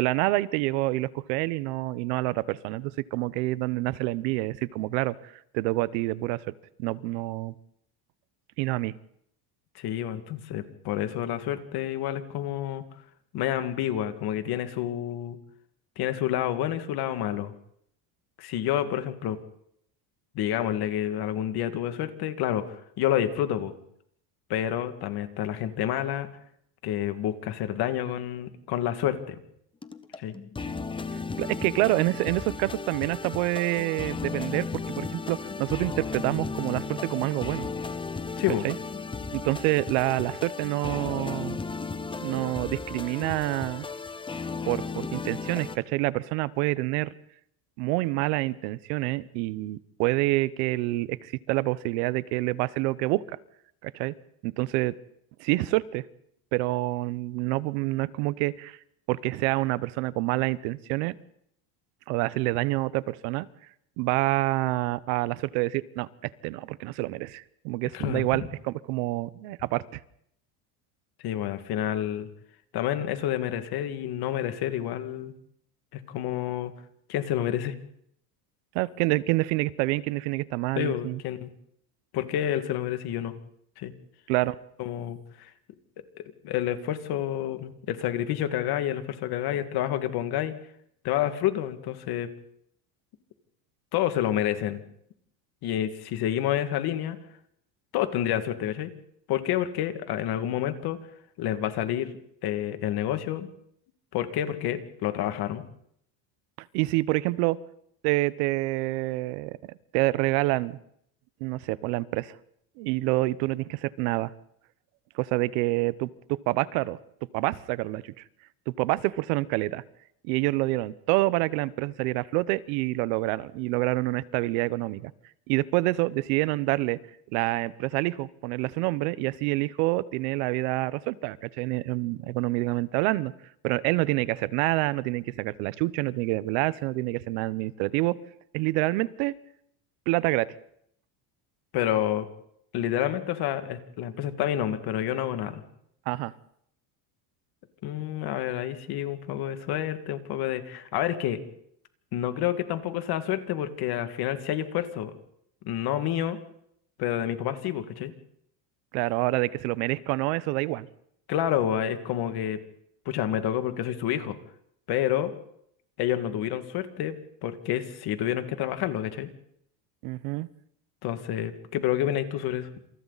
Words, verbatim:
la nada y te llegó y lo escogió a él y no, y no a la otra persona. Entonces como que ahí es donde nace la envidia, es decir, como claro, te tocó a ti de pura suerte, no, no, y no a mí. Sí, bueno, entonces por eso la suerte igual es como media ambigua, como que tiene su, tiene su lado bueno y su lado malo. Si yo, por ejemplo, digámosle que algún día tuve suerte, claro, yo lo disfruto, po, pero también está la gente mala que busca hacer daño con, con la suerte. Sí. Es que claro, en, ese, en esos casos también hasta puede depender, porque por ejemplo, nosotros interpretamos como la suerte como algo bueno. Sí, ¿sí? Entonces la, la suerte no, no discrimina por, por intenciones, ¿cachai? La persona puede tener muy malas intenciones y puede que él, exista la posibilidad de que le pase lo que busca, ¿cachai? Entonces sí es suerte, pero no, no es como que porque sea una persona con malas intenciones o de hacerle daño a otra persona va a la suerte de decir, no, este no, porque no se lo merece. Como que eso da igual, es como, es como eh, aparte. Sí, bueno, al final también eso de merecer y no merecer igual es como, ¿quién se lo merece? Ah, ¿quién, de- quién define que está bien, quién define que está mal? Digo, Sí, ¿quién? ¿Por qué él se lo merece y yo no? Sí, claro, como eh, el esfuerzo, el sacrificio que hagáis, el esfuerzo que hagáis, el trabajo que pongáis, te va a dar fruto, entonces todos se lo merecen. Y si seguimos en esa línea, todos tendrían suerte, ¿cachai? ¿Por qué? Porque en algún momento les va a salir eh, el negocio. ¿Por qué? Porque lo trabajaron. Y si, por ejemplo, te, te, te regalan, no sé, por la empresa, y, lo, y tú no tienes que hacer nada, cosa de que tu- tus papás, claro, tus papás sacaron la chucha, tus papás se esforzaron caleta, y ellos lo dieron todo para que la empresa saliera a flote y lo lograron, y lograron una estabilidad económica. Y después de eso decidieron darle la empresa al hijo, ponerle a su nombre, y así el hijo tiene la vida resuelta, ¿cachai? En- en- económicamente hablando. Pero él no tiene que hacer nada, no tiene que sacarse la chucha, no tiene que desvelarse, no tiene que hacer nada administrativo. Es literalmente plata gratis. Pero literalmente, o sea, es- la empresa está a mi nombre, pero yo no hago nada. Ajá. Mm, a ver, ahí sí, un poco de suerte, un poco de... A ver, es que no creo que tampoco sea suerte porque al final sí hay esfuerzo, no mío, pero de mis papás sí, pues, ¿cachai? Claro, ahora de que se lo merezca o no, eso da igual. Claro, es como que, pucha, me tocó porque soy su hijo, pero ellos no tuvieron suerte porque sí tuvieron que trabajarlo, ¿cachai? Ujú. Entonces, ¿qué, pero qué opináis tú sobre eso?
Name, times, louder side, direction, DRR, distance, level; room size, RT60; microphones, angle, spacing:
voice 1, 0.0-5.1 5.5-6.4 6.8-7.6 8.6-8.9 31.4-37.7 38.6-38.8 39.3-41.6 42.2-43.9 44.7-47.1 47.8-53.2 53.8-54.1 54.4-54.9 55.4-56.0 56.5-58.8 59.1-61.1 62.1-63.5 64.0-66.1 66.4-70.0 78.7-81.2 84.3-84.6 106.7-107.6 108.0-110.8 111.4-112.3 112.8-114.3 115.1-117.0 117.3-118.1 118.7-119.8 120.2-125.1 125.5-127.0 127.3-133.3 133.6-138.2 138.5-139.3 140.1-140.5 146.1-146.3 158.9-160.9 170.0-170.5, right 19 dB, 80° right, 18 dB, 1.1 m, -27 dB
voice 2, 9.8-12.8 13.3-15.4 16.0-17.5 18.4-19.4 20.3-22.6 23.0-23.7 24.5-26.3 26.8-29.4 30.2-30.3 38.4-38.6 67.9-68.5 71.2-72.3 72.7-75.3 75.9-76.7 77.1-77.7 80.8-81.5 82.1-83.3 83.8-83.9 84.8-85.5 86.4-90.6 91.0-92.3 93.9-94.8 95.6-97.2 97.9-98.9 99.3-101.0 101.4-102.1 102.4-103.5 104.1-105.6 141.7-142.3 142.7-145.6 147.8-151.4 152.1-155.1 155.6-156.4 157.0-158.1 161.3-162.6 163.1-164.4 164.9-165.3 166.0-167.2 167.4-169.3 171.0-172.7, left 11 dB, 50° left, 9 dB, 2.2 m, -29 dB
sound 1, 29.8-45.8, left 4 dB, 10° left, 0.9 m, -35 dB
27.5 x 27.5 x 4.1 m, 0.71 s
cardioid pair, 160°, 48 cm